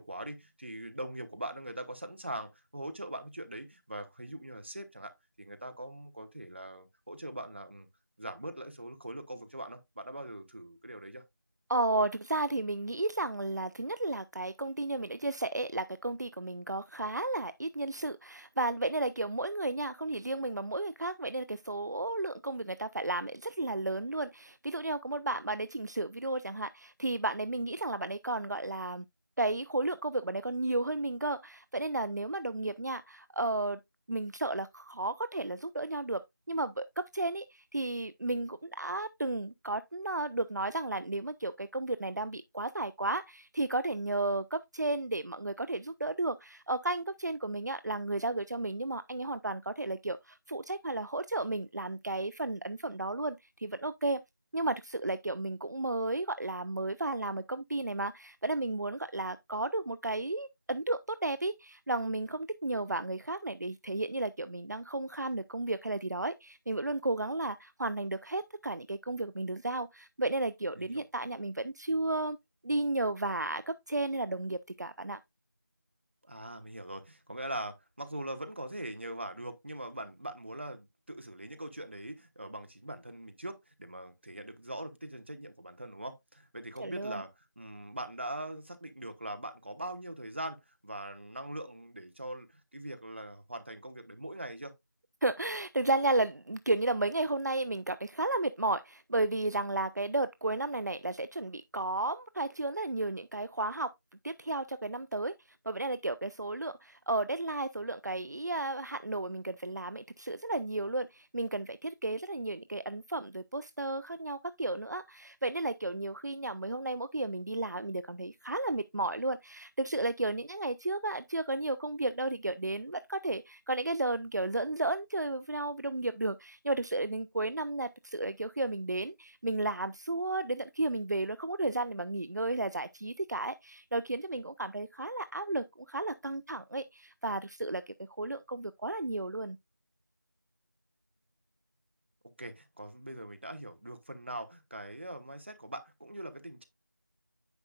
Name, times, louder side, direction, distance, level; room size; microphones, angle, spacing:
voice 1, 0.0-7.9 8.2-11.2 70.7-71.0 76.2-87.3 87.6-94.7 142.4-146.6, right 1 dB, 35° right, 1.1 m, -42 dB
voice 2, 11.7-29.0 29.4-33.8 34.1-36.2 36.5-54.2 54.5-72.4 72.6-75.2 86.8-87.2 95.2-103.9 104.2-105.3 105.6-139.6, right 2 dB, 60° right, 0.5 m, -33 dB
9.6 x 6.5 x 2.4 m
figure-of-eight pair, 175°, 11 cm